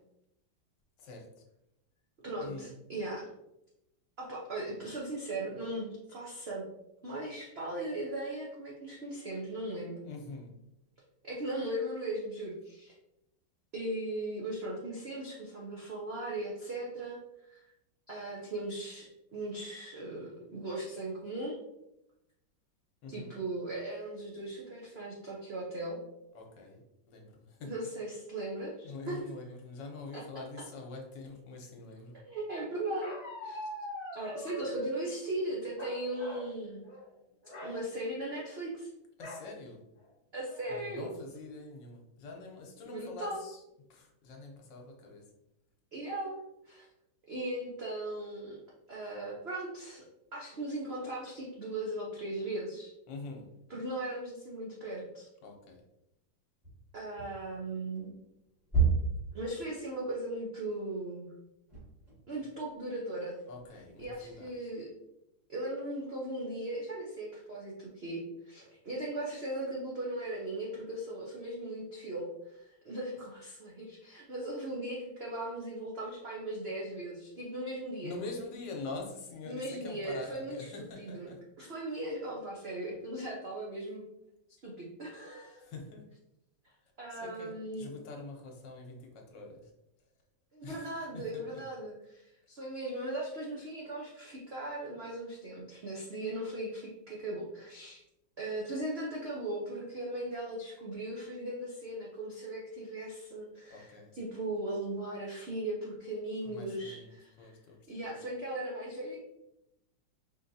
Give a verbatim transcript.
Certo. Pronto, e yeah. Opa, olha, para ser sincero, não faço a mais pálida ideia como é que nos conhecemos, não me lembro. Uhum. É que não me lembro mesmo, juro. E, mas pronto, conhecemos, começámos a falar e etcétera. Ah, tínhamos muitos eh, gostos em comum. Uhum. Tipo, é- éramos os dois super fãs de Tokyo Hotel. Ok, lembro-me. Não sei se te lembras. Lembro-me, lembro-me. Já não ouvi falar disso há muito tempo, mas sim, lembro-me. É verdade. Ah, sei que eles continuam a existir. Até tem um, uma série na Netflix. A sério? A Olha, não sério? fazia ideia nenhuma. Já nem, se tu não me Brutal. falasses, pff, já nem passava pela cabeça. Yeah. E então, ah, pronto, acho que nos encontramos tipo duas ou três vezes, Uhum. porque não éramos assim muito perto. Ok. Ah, mas foi assim uma coisa muito, muito pouco duradoura. Ok, E muito acho fugaz. que eu lembro-me que houve um dia, já nem sei a propósito do quê, e eu tenho quase certeza que a culpa não era minha, porque eu sou, sou mesmo muito de filme nas relações. Mas houve um dia que acabámos e voltámos para aí umas dez vezes, tipo no mesmo No dia. mesmo dia, nossa No senhora, isso é que mesmo é um dia, foi muito paragem. estúpido. Foi mesmo. Oh, pá, sério, aquilo já estava mesmo estúpido. Isso é que é Ahm, esgotar uma relação em vinte e quatro horas. verdade, é verdade. Foi mesmo, mas acho que depois no fim acabámos por ficar mais uns tempos. Nesse dia não foi que, fi- que acabou. Ah, depois, entanto, acabou porque a mãe dela descobriu e foi dentro da cena, como se eu é que tivesse, Ok. tipo, a levar a filha por Por mais caminhos. caminhos, pois, estou a E, ah, perceber. se bem que ela era mais velha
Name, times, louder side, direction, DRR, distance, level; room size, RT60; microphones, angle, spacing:
voice 1, 2.2-3.3 4.2-6.6 7.0-10.0 11.2-12.9 13.7-17.6 18.1-21.6 23.1-26.0 27.6-29.2 30.1-30.2 32.3-33.1 33.4-33.6 34.1-36.8 37.6-38.9 40.3-41.2 42.9-43.4 45.9-46.9 47.3-48.6 48.9-50.0 50.3-52.9 53.7-55.3 56.9-58.1 59.3-61.3 62.3-63.4 64.0-64.9 65.5-78.2 79.5-81.3 81.6-84.0 84.6-85.7 87.0-87.9 90.5-98.0 98.4-107.5 107.9-109.2, right 1 dB, 70° right, -4 dB, 0.6 m, -38 dB
voice 2, 10.0-10.5 23.0-23.4 26.3-26.8 27.1-27.7 28.8-32.2 39.2-39.8 40.6-43.6 43.9-45.2 53.1-53.5 55.4-55.8 63.5-64.4 78.0-81.4 85.6-86.0 87.1-87.5 87.8-89.6 90.6-90.9 91.1-91.2 91.5-91.6 103.7-104.1 106.4-107.1 107.4-108.1, left 3 dB, 75° left, 1 dB, 1.4 m, -45 dB
Bark, 33.0-35.1 35.8-36.5 36.8-37.1 37.4-37.8 39.2-39.5 40.0-40.1 40.4-40.9, left 1 dB, 30° left, 0.8 m, -41 dB
sound 1, 56.6-57.5 57.9-58.2 58.7-60.2 61.5-62.6 63.3-64.7, right 4 dB, 20° right, 1.0 m, -33 dB
4.6 x 3.2 x 2.6 m, 0.86 s
omnidirectional pair, 2.0 m